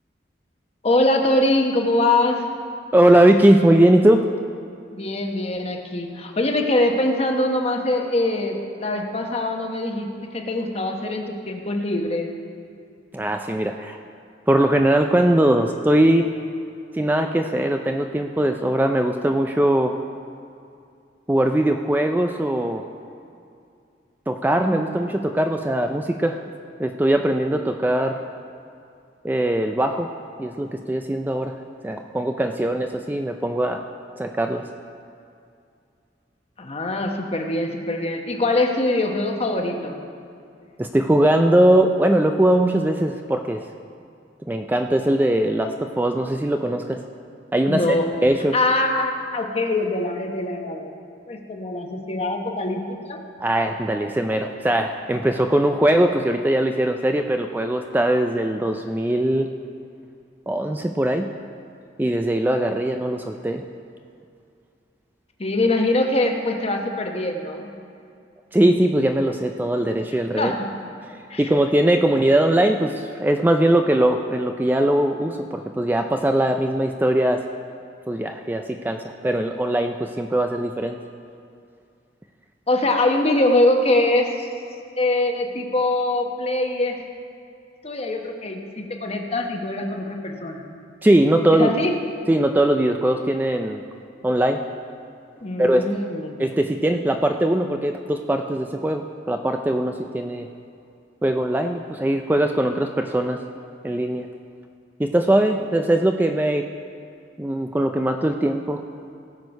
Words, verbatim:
Hola Torín, ¿cómo vas? Hola Vicky, muy bien, ¿y tú? Bien, bien aquí. Oye, me quedé pensando nomás, eh, eh, la vez pasada no me dijiste qué te gustaba hacer en tus tiempos libres. Ah, sí, mira, por lo general cuando estoy sin nada que hacer o tengo tiempo de sobra, me gusta mucho jugar videojuegos o tocar, me gusta mucho tocar, o sea, música. Estoy aprendiendo a tocar eh, el bajo y es lo que estoy haciendo ahora. O sea, pongo canciones así y me pongo a sacarlas. Ah, súper bien, súper bien. ¿Y cuál es tu videojuego favorito? Estoy jugando, bueno, lo he jugado muchas veces porque es- me encanta, es el de Last of Us, no sé si lo conozcas. Hay una serie, No. de hecho. Ah, ok, de la, de la, pues como la sociedad apocalíptica. Ah, dale, ese mero. O sea, empezó con un juego, pues y ahorita ya lo hicieron serie, pero el juego está desde el dos mil once por ahí. Y desde ahí lo agarré, ya no lo solté. Sí, me imagino que pues te va súper bien, ¿no? Sí, sí, pues ya me lo sé todo al derecho y al revés. Y como tiene comunidad online, pues es más bien lo que, lo, en lo que ya lo uso, porque pues ya pasar la misma historia, pues ya, ya sí cansa. Pero el online pues siempre va a ser diferente. O sea, hay un videojuego que es eh, tipo Play y esto, y hay otro que sí te conectas y juegas con otra persona. Sí, no ¿Es todos los, así? sí, no todos los videojuegos tienen online. Pero este, Mm. este sí tiene la parte uno porque hay dos partes de ese juego. La parte uno sí tiene juego online, pues ahí juegas con otras personas en línea. Y está suave, o sea, es lo que me, mm, con lo que mato el tiempo.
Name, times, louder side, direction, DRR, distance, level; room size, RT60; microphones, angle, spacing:
voice 1, 0.8-2.4 4.9-12.3 36.6-40.0 47.7-48.1 48.5-50.9 51.3-53.2 65.4-67.7 70.4-70.7 71.3-71.4 82.7-84.5 85.0-87.0 87.8-90.6 91.5-91.9 95.4-96.4, left 2 dB, 35° left, 3 dB, 1.0 m, -23 dB
voice 2, 2.9-4.3 13.1-14.0 14.5-16.3 16.9-19.9 21.3-22.8 24.3-26.4 26.8-28.2 29.2-30.1 30.4-31.5 31.8-33.8 34.2-34.6 40.8-43.6 44.5-47.0 47.5-48.0 48.2-48.6 53.4-59.5 60.5-61.3 62.0-63.6 68.5-70.5 71.1-77.4 78.1-81.0 91.0-91.7 92.3-93.8 94.2-94.6 95.6-95.8 96.4-100.5 101.2-103.4 103.8-104.3 105.0-106.7 107.4-108.8, right 1 dB, 10° right, 5 dB, 0.3 m, -20 dB
18.5 x 6.4 x 5.3 m, 2.4 s
head